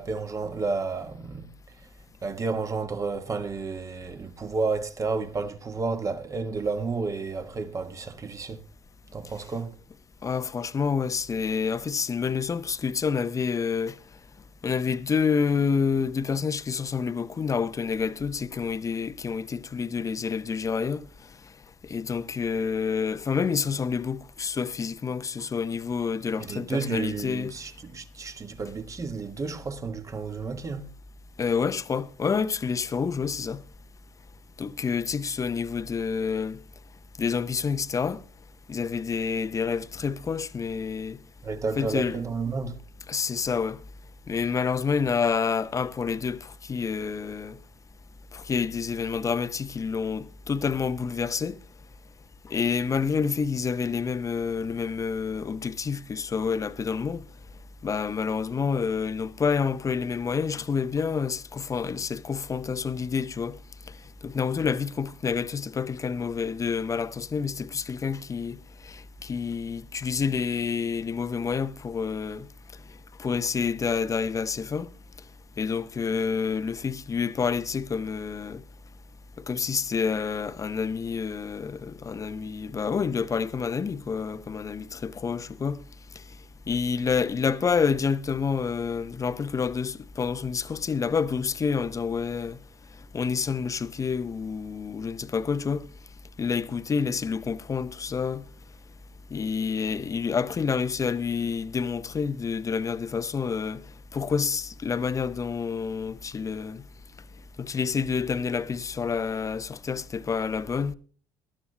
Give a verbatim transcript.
paix engendre, la, la guerre engendre, enfin les, le pouvoir, et cetera. Où il parle du pouvoir, de la haine, de l'amour, et après il parle du cercle vicieux. T'en penses quoi? Ah, franchement, ouais, c'est. En fait, c'est une bonne leçon parce que tu sais, on avait, euh, on avait deux, deux personnages qui se ressemblaient beaucoup, Naruto et Nagato, tu sais, qui ont été, qui ont été tous les deux les élèves de Jiraiya. Et donc, euh, enfin, même ils se ressemblaient beaucoup, que ce soit physiquement, que ce soit au niveau de leur trait de personnalité. Les, si je te, je, je te dis pas de bêtises, les deux, je crois, sont du clan Uzumaki. Hein. Euh, ouais, je crois. Ouais, ouais, parce que les cheveux rouges, ouais, c'est ça. Donc, euh, tu sais, que ce soit au niveau de, des ambitions, et cetera, ils avaient des, des rêves très proches, mais. En fait, euh, dans le monde. C'est ça, ouais. Mais malheureusement, il y en a un pour les deux pour qui, euh, pour qui il y a eu des événements dramatiques qui l'ont totalement bouleversé. Et malgré le fait qu'ils avaient les mêmes, euh, le même euh, objectif, que ce soit ouais, la paix dans le monde, bah, malheureusement, euh, ils n'ont pas employé les mêmes moyens. Je trouvais bien euh, cette, confron- cette confrontation d'idées, tu vois. Donc Naruto, il a vite compris que Nagato, c'était pas quelqu'un de mauvais, de mal intentionné, mais c'était plus quelqu'un qui, qui utilisait les, les mauvais moyens pour, euh, pour essayer d'a- d'arriver à ses fins. Et donc, euh, le fait qu'il lui ait parlé, tu sais, comme... Euh, comme si c'était euh, un ami euh, un ami bah ouais il lui a parlé comme un ami quoi, comme un ami très proche ou quoi. Il a il l'a pas euh, directement euh, je me rappelle que lors de pendant son discours, il l'a pas brusqué en disant ouais on essaie de me choquer ou je ne sais pas quoi, tu vois. Il l'a écouté, il a essayé de le comprendre, tout ça. Et il, après il a réussi à lui démontrer de, de la meilleure des façons euh, pourquoi la manière dont il euh, dont il essaie de d'amener la paix sur la sur Terre, c'était pas la bonne.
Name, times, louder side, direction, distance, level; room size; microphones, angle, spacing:
voice 1, 0.0-1.5 2.2-8.6 9.1-9.8 26.4-30.9 41.4-42.8, right 4 dB, 30° right, 1.6 m, -31 dB
voice 2, 10.2-14.0 14.6-21.0 21.9-27.5 31.4-33.6 34.6-36.6 37.2-38.2 38.7-41.2 41.8-42.2 43.1-43.8 44.3-47.6 48.3-51.6 52.5-57.2 57.8-63.6 64.2-68.6 68.8-72.5 73.2-74.9 75.6-78.6 79.5-85.8 86.7-92.6 93.1-95.9 96.4-98.4 99.3-103.8 104.1-106.8 107.6-110.9, left 6 dB, 30° left, 0.9 m, -28 dB
24.0 x 12.0 x 2.2 m
figure-of-eight pair, 55°, 11 cm